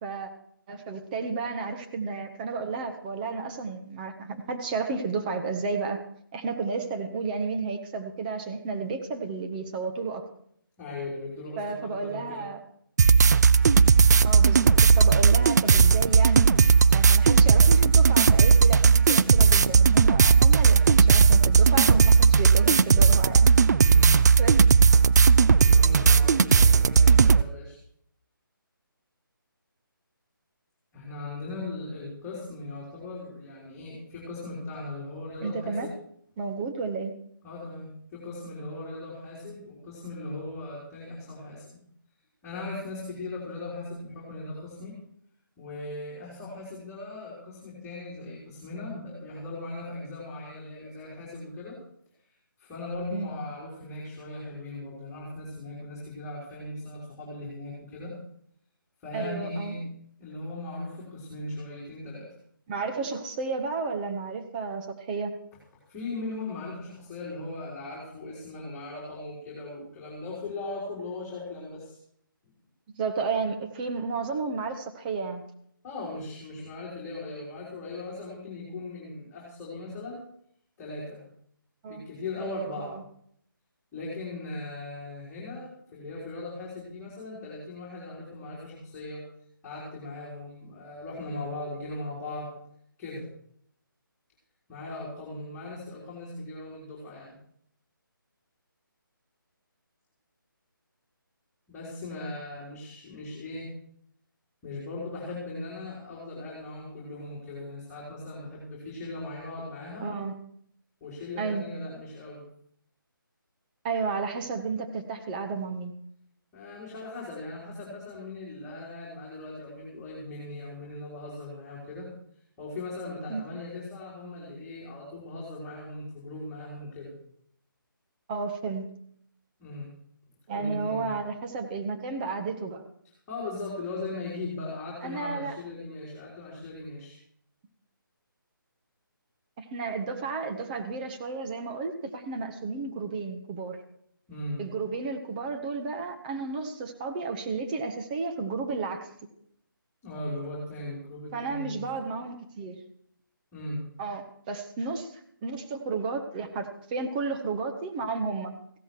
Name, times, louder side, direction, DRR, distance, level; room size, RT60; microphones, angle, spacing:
voice 1, 0.7-6.0 6.3-10.2 11.6-12.6 13.2-13.3 14.2-23.5 24.4-24.5 35.4-35.9 36.4-37.1 53.1-53.3 59.1-59.7 62.7-65.3 72.9-75.4 81.8-82.0 82.4-83.0 110.0-110.3 111.4-111.6 113.8-115.9 123.3-123.5 128.3-128.8 130.5-132.8 135.0-135.6 139.6-143.8 144.6-149.1 151.3-152.8 154.0-158.5, right 4 dB, 25° right, 5 dB, 1.5 m, -32 dB
voice 2, 10.8-12.5 23.9-24.2 25.6-27.8 30.9-35.9 37.4-41.8 42.4-44.9 45.6-51.8 52.6-58.1 59.0-59.8 60.2-62.3 65.9-72.0 75.8-80.2 80.8-81.2 81.9-82.9 83.9-89.2 89.6-92.5 93.0-93.2 94.7-97.3 101.7-103.7 104.6-110.1 111.0-112.4 116.5-122.1 122.6-127.1 129.6-129.9 130.6-131.1 133.3-137.2 144.3-144.6 150.0-152.1 153.5-153.8, left 2 dB, 15° left, -7 dB, 4.0 m, -38 dB
sound 1, 13.0-27.4, right 5 dB, 50° right, 0.5 m, -17 dB
16.0 x 12.5 x 4.7 m, 0.66 s
figure-of-eight pair, 150°, 12 cm